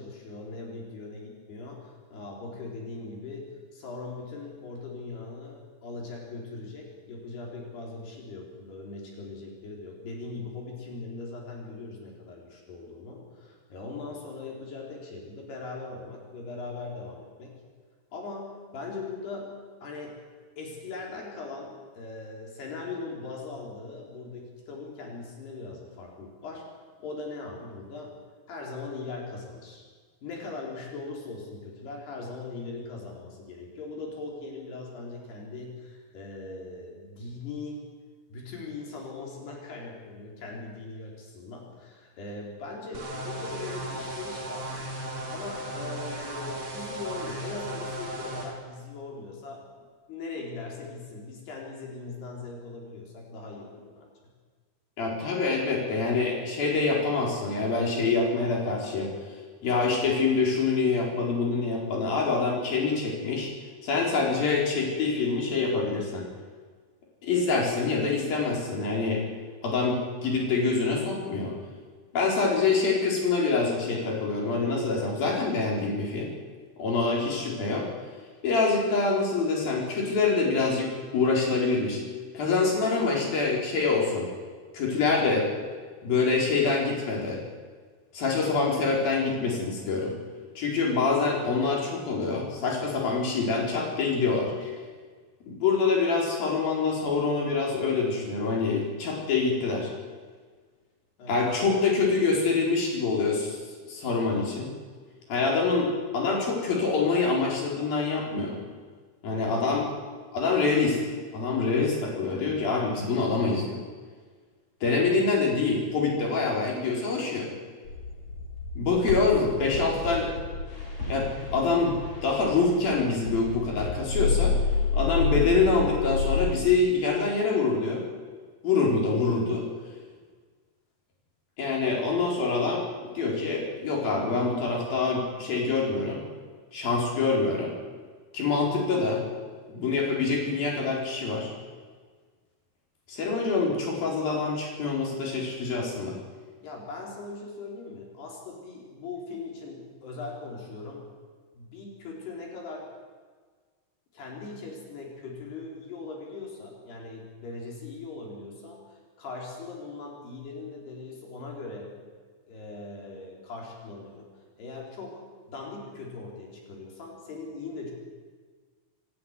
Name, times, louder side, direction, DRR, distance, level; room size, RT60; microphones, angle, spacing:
voice 1, 0.0-3.5 3.7-17.6 18.1-20.2 20.6-26.7 27.0-28.1 28.5-29.8 30.2-37.8 38.3-44.8 45.3-49.6 50.1-54.1 101.2-101.4 109.5-109.8 119.2-119.9 146.6-151.1 151.6-152.9 154.1-161.9 162.5-164.3 164.6-165.2 165.5-167.9, left 3 dB, 85° left, -2 dB, 6.1 m, -40 dB
sound 1, 42.9-48.5, right 1 dB, 40° right, 5.5 m, -36 dB
voice 2, 55.0-59.1 59.6-63.5 63.8-66.3 67.2-69.2 69.6-71.6 72.1-76.3 76.8-77.9 78.4-82.0 82.3-84.3 84.7-85.5 86.0-87.4 88.1-90.1 90.6-94.8 95.5-99.9 101.3-103.6 103.9-104.7 105.3-108.6 109.2-109.9 110.3-111.0 111.3-113.8 114.8-117.5 118.7-120.3 121.1-122.0 122.2-124.6 124.9-128.0 128.6-129.7 131.6-132.9 133.1-136.2 136.7-137.7 138.3-139.2 139.7-141.5 143.1-146.2, left 4 dB, 65° left, -2 dB, 6.0 m, -25 dB
sound 2, 117.9-126.5, left 4 dB, 45° left, 8.2 m, -29 dB
26.0 x 11.5 x 9.7 m, 1.5 s
omnidirectional pair, 4.5 m